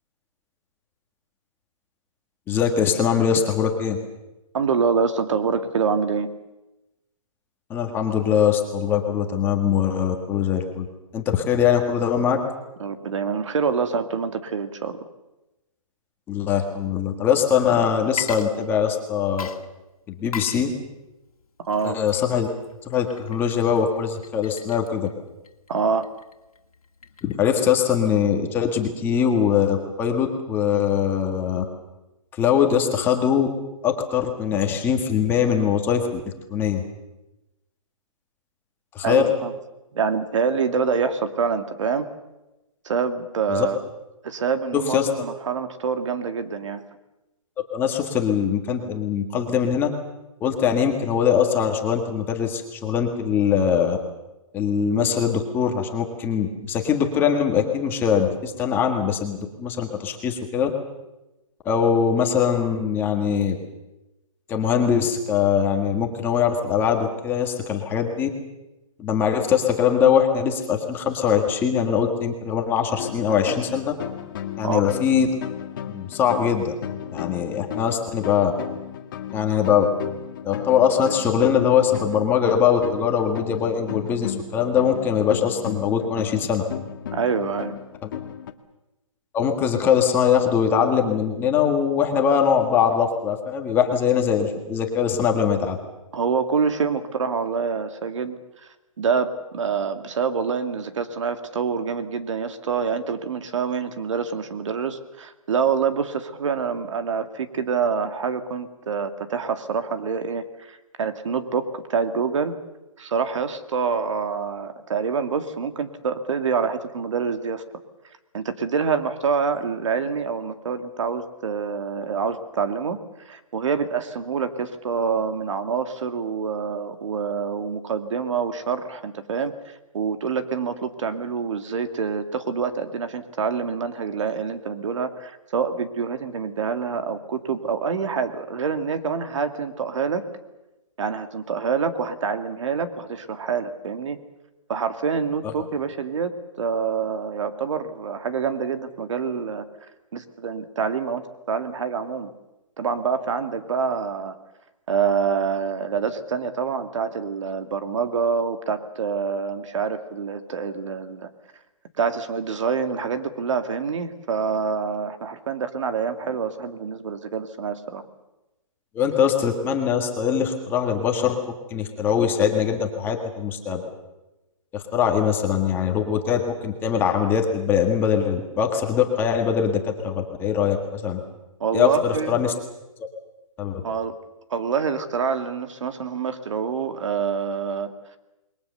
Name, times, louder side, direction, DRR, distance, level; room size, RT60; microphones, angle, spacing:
voice 1, 2.5-4.0 7.7-10.9 11.1-12.4 16.3-19.5 20.1-20.7 21.8-22.5 22.9-25.1 27.2-31.6 32.3-33.5 33.8-36.2 36.5-36.8 38.9-39.3 43.5-43.7 44.9-45.1 47.7-49.9 50.4-54.0 54.5-60.7 61.7-63.6 64.5-68.3 69.0-73.9 74.6-75.3 75.9-76.7 77.1-78.5 79.3-79.9 80.4-86.6 88.0-88.1 89.3-95.8 168.9-171.4 171.7-173.8 174.7-181.2 181.7-182.5 183.6-183.8, left 8 dB, 10° left, 3 dB, 1.8 m, -22 dB
voice 2, 4.5-6.3 12.8-15.0 21.6-22.0 25.7-26.1 39.0-39.5 39.9-42.1 42.8-43.8 44.2-46.8 74.6-74.8 87.1-87.8 96.1-98.4 99.0-112.6 113.0-117.6 118.3-123.0 123.3-140.2 141.0-144.2 144.7-146.3 146.6-149.6 150.1-152.3 152.8-154.4 154.9-161.3 162.0-168.0 181.6-182.3 183.8-184.2 184.5-188.2, right 6 dB, 60° right, 9 dB, 2.2 m, -26 dB
Water / Liquid, 18.0-19.1 19.4-27.6, left 7 dB, 85° left, 2.5 m, -40 dB
sound 1, 73.0-88.5, left 10 dB, 35° left, 1.7 m, -34 dB
27.5 x 21.5 x 6.9 m, 0.99 s
hypercardioid pair, 165°, 18 cm